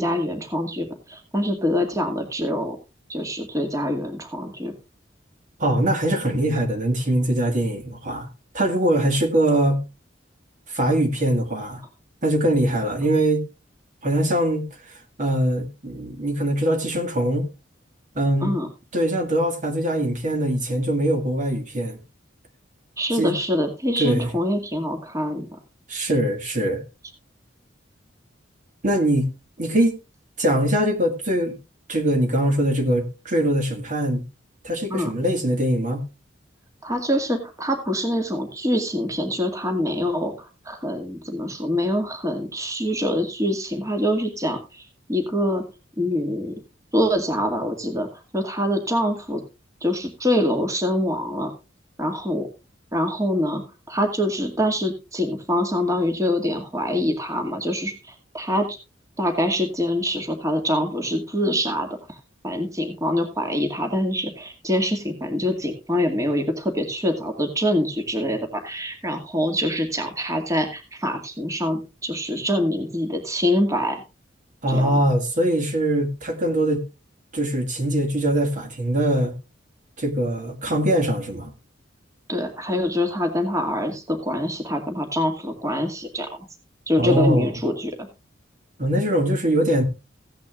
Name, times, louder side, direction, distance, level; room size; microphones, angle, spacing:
voice 1, 0.0-2.8 3.1-4.7 18.4-18.7 23.0-25.6 34.9-35.1 36.8-45.6 46.0-46.5 46.9-49.4 49.8-51.5 52.0-52.5 52.9-58.8 59.2-62.2 62.4-74.0 74.7-75.0 82.3-86.5 86.9-88.1, equal, 15° right, 2.1 m, -25 dB
voice 2, 5.6-8.3 8.5-9.8 10.7-11.8 12.2-13.4 14.0-14.7 15.2-17.5 18.2-18.5 18.9-22.0 23.2-23.3 24.0-24.3 25.9-26.8 28.8-29.3 29.6-30.0 30.4-31.6 31.9-34.2 34.6-36.0 74.6-76.8 77.3-79.4 80.0-81.5 87.0-87.5 88.8-89.8, right 1 dB, 45° right, 2.2 m, -22 dB
16.0 x 10.0 x 2.4 m
head